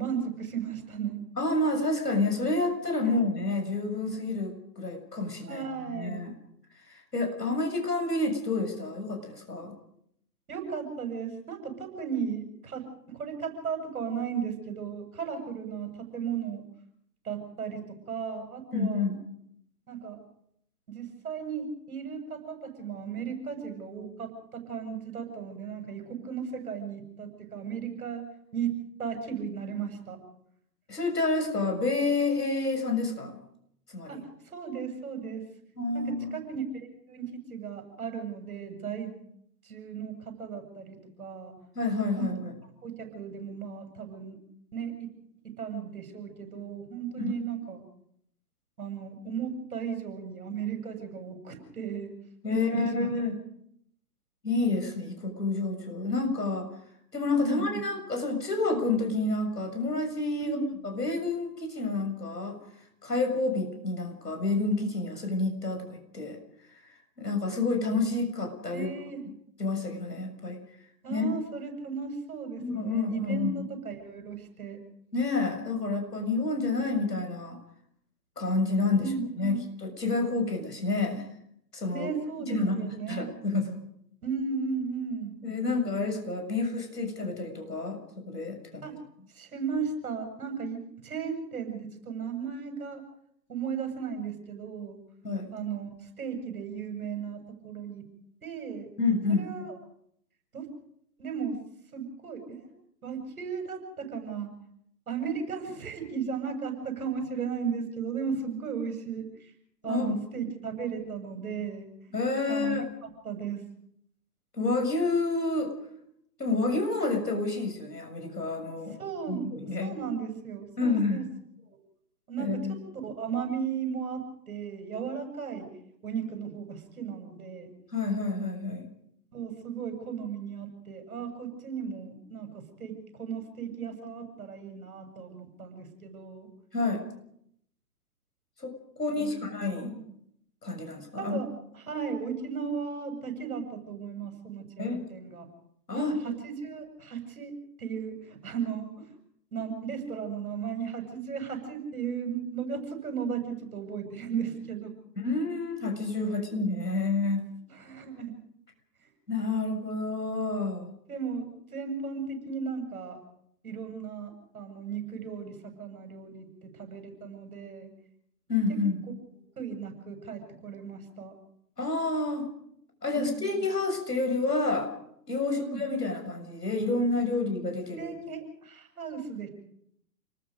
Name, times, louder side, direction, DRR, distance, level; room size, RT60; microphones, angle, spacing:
voice 1, 0.0-1.2 5.5-6.3 10.5-16.6 17.3-19.1 19.9-20.2 20.9-28.2 28.5-28.7 29.0-30.2 34.1-34.2 34.5-35.4 35.9-36.1 36.3-36.6 37.1-39.1 39.7-41.5 42.2-42.3 42.8-44.4 44.7-45.1 45.4-47.8 48.8-52.1 52.5-53.1 57.4-57.9 60.4-60.8 68.7-69.2 71.0-74.8 79.0-79.6 81.9-83.3 84.2-85.4 88.8-88.9 89.4-93.0 93.5-95.0 95.5-95.9 96.2-98.1 98.4-98.9 99.4-99.7 100.5-100.7 101.2-101.6 101.9-102.7 103.0-104.5 105.1-109.2 109.8-111.9 112.5-113.6 119.0-119.4 119.8-121.2 122.3-122.8 123.0-125.7 126.0-127.7 129.3-136.5 139.2-139.4 139.8-140.0 141.2-141.5 141.9-145.5 145.9-147.5 147.8-149.0 149.5-155.0 157.8-158.3 161.1-163.2 163.6-167.9 168.7-168.8 169.6-171.3 173.1-173.6 175.4-175.9 178.0-179.5, right 6 dB, 60° right, 5 dB, 7.9 m, -35 dB
voice 2, 1.4-6.3 6.9-9.7 18.7-19.2 30.9-33.4 33.9-34.2 35.8-36.3 41.8-42.5 47.2-47.4 52.4-53.4 54.4-56.7 57.1-62.6 63.0-66.4 67.2-68.9 69.6-70.6 71.1-71.4 72.6-73.6 75.1-77.6 78.4-81.2 81.7-82.1 82.5-83.8 85.4-88.0 88.3-89.0 95.2-95.5 99.0-99.5 109.8-110.2 112.1-112.9 114.5-115.7 116.4-118.9 119.3-119.9 120.8-121.3 122.4-122.7 127.9-128.9 136.7-137.0 138.6-138.7 139.0-140.0 140.6-141.4 144.8-145.1 145.9-146.2 155.2-157.4 159.3-160.9 168.5-169.0 171.8-172.5 173.0-174.9 175.3-178.2, left 3 dB, 75° left, 5 dB, 7.2 m, -29 dB
30.0 x 20.5 x 5.2 m, 0.71 s
figure-of-eight pair, 125°, 49 cm